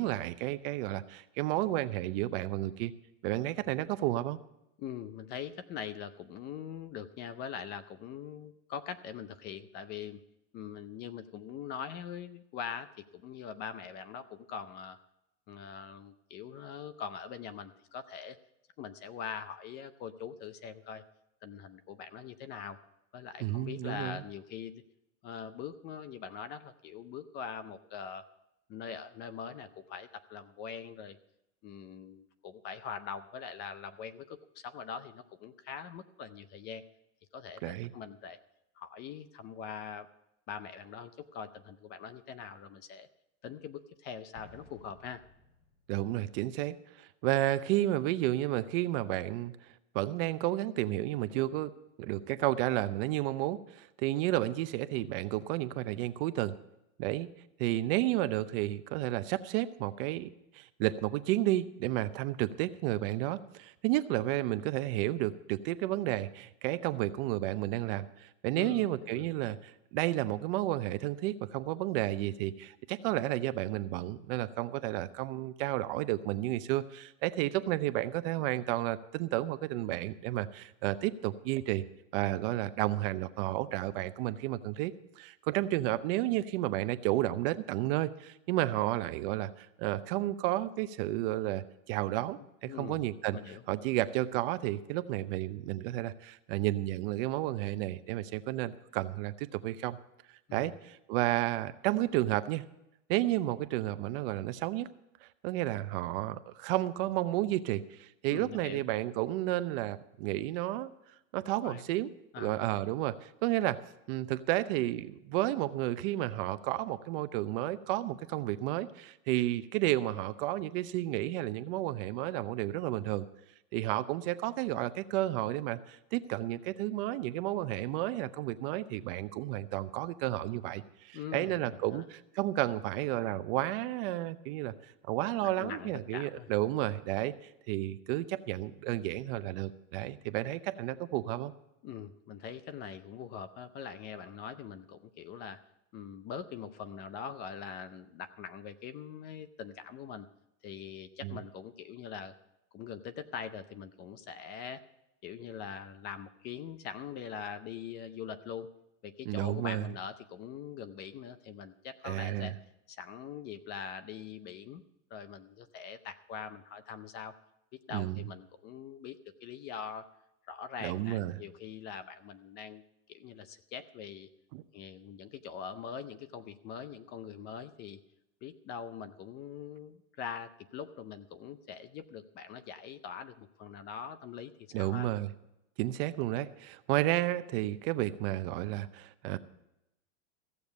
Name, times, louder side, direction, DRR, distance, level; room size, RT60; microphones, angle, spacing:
voice 1, 0.0-2.9 3.2-4.4 23.4-24.2 37.6-37.9 45.9-49.5 49.9-51.7 52.0-56.5 57.0-57.3 57.6-81.8 82.1-93.4 93.7-100.0 100.5-102.6 103.1-104.9 105.4-110.9 111.3-113.8 114.1-123.2 123.7-134.7 135.1-137.3 137.7-141.5 151.2-151.4 159.3-159.8 162.0-162.5 167.9-168.2 170.8-171.3 174.5-174.6 184.7-185.3 185.8-189.4, right 15 dB, 50° right, 12 dB, 0.8 m, -32 dB
voice 2, 4.8-10.2 10.5-15.0 15.5-18.4 18.8-21.0 21.4-22.8 23.1-24.7 25.2-28.2 28.7-31.2 31.6-36.8 37.3-38.4 38.8-40.1 40.5-43.1 43.4-45.2 68.6-69.3 92.6-93.0 93.3-93.6 100.5-100.8 108.3-108.8 111.6-111.8 112.3-112.6 131.1-132.0 135.6-136.5 141.8-145.6 145.9-150.3 150.6-152.3 152.7-154.8 155.2-158.7 159.0-162.5 162.9-164.8 165.1-167.3 167.9-170.1 170.5-172.8 173.1-174.3 174.7-178.0 178.4-185.1, left 7 dB, 30° left, 13 dB, 0.5 m, -43 dB
Explosion, 44.3-46.0, left 3 dB, 65° left, 4.1 m, -56 dB
15.5 x 7.0 x 8.0 m, 0.85 s
supercardioid pair, 150°, 37 cm